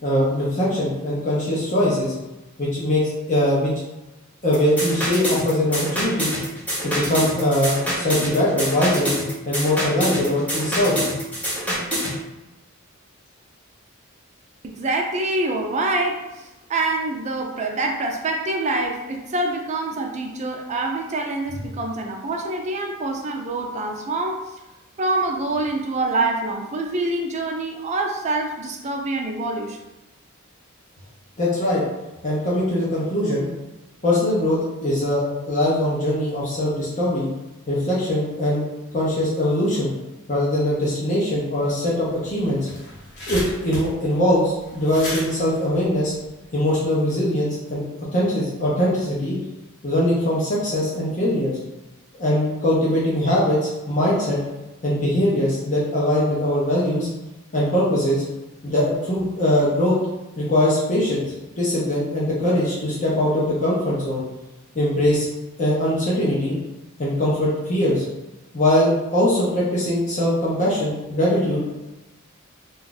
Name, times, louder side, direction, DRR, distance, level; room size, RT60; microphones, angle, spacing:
voice 1, 0.0-2.1 2.6-3.0 3.3-3.7 4.4-6.3 6.8-9.1 9.4-11.1 31.4-31.8 32.2-33.5 34.0-37.3 37.7-38.6 38.9-39.9 40.3-42.7 43.3-46.1 46.5-47.8 48.1-49.4 49.8-51.6 52.2-54.4 54.8-57.1 57.5-58.2 58.6-60.0 60.3-64.2 64.7-65.3 65.6-66.6 67.0-68.0 68.5-71.7, left 1 dB, 35° left, -6 dB, 0.7 m, -21 dB
sound 1, 4.5-12.1, equal, 5° left, 1.0 m, -26 dB
voice 2, 14.6-24.5 25.0-29.8, right 2 dB, 35° right, 2 dB, 0.4 m, -25 dB
sound 2, 42.1-42.2 42.4-46.7, left 1 dB, 55° left, 1.0 m, -34 dB
2.6 x 2.3 x 3.9 m, 1.0 s
head